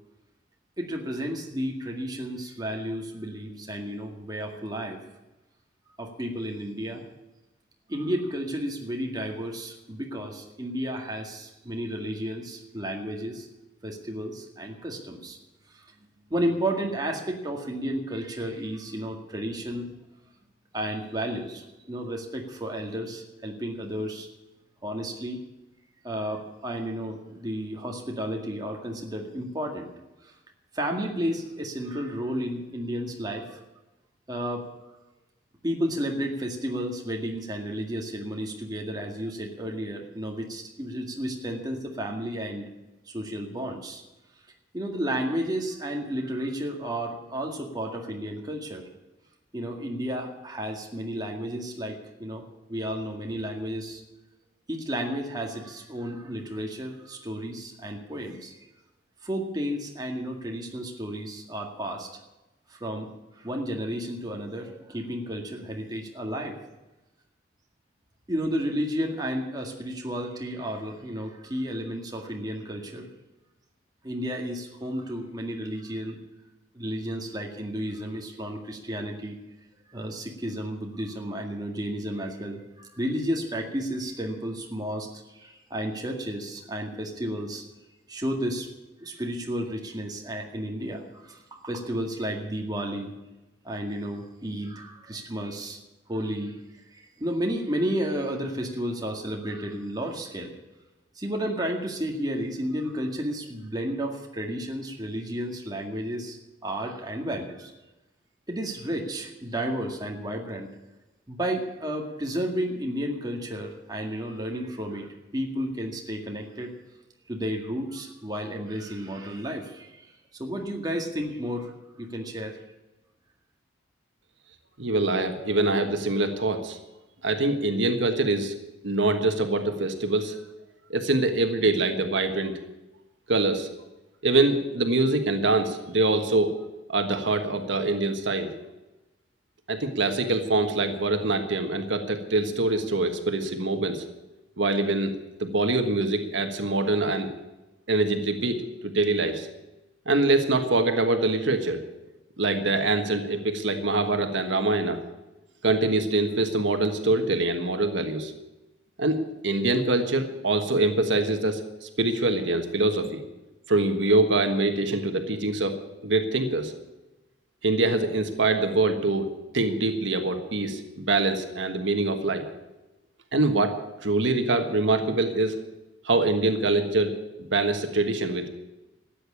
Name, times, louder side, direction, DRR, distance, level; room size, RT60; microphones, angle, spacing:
voice 1, 0.8-5.0 6.0-7.0 7.9-13.5 13.8-15.4 15.7-19.9 20.7-24.3 24.8-25.4 26.0-29.9 30.2-30.3 30.7-33.6 34.3-34.7 35.6-42.7 43.1-44.0 44.7-48.9 49.5-52.4 52.7-54.0 54.7-58.6 59.2-62.1 62.7-63.1 63.4-66.6 68.3-73.1 74.0-76.2 76.7-79.4 79.9-87.6 88.1-88.7 89.0-93.1 93.6-95.8 96.1-96.6 96.9-100.5 101.2-106.4 106.6-107.7 108.5-110.7 111.3-116.7 117.3-121.7 122.0-122.6, equal, 20° right, 1 dB, 1.9 m, -32 dB
voice 2, 124.8-126.8 127.2-128.5 128.8-130.3 130.9-132.6 133.3-133.7 134.2-136.6 136.9-138.5 139.7-144.0 144.6-147.3 147.9-149.5 150.1-151.8 152.4-155.0 155.6-158.3 159.0-163.2 163.7-166.7 167.6-169.3 169.5-172.4 173.3-175.5 176.0-178.5, right 2 dB, 85° right, 6 dB, 1.5 m, -24 dB
13.5 x 9.1 x 9.9 m, 1.0 s
head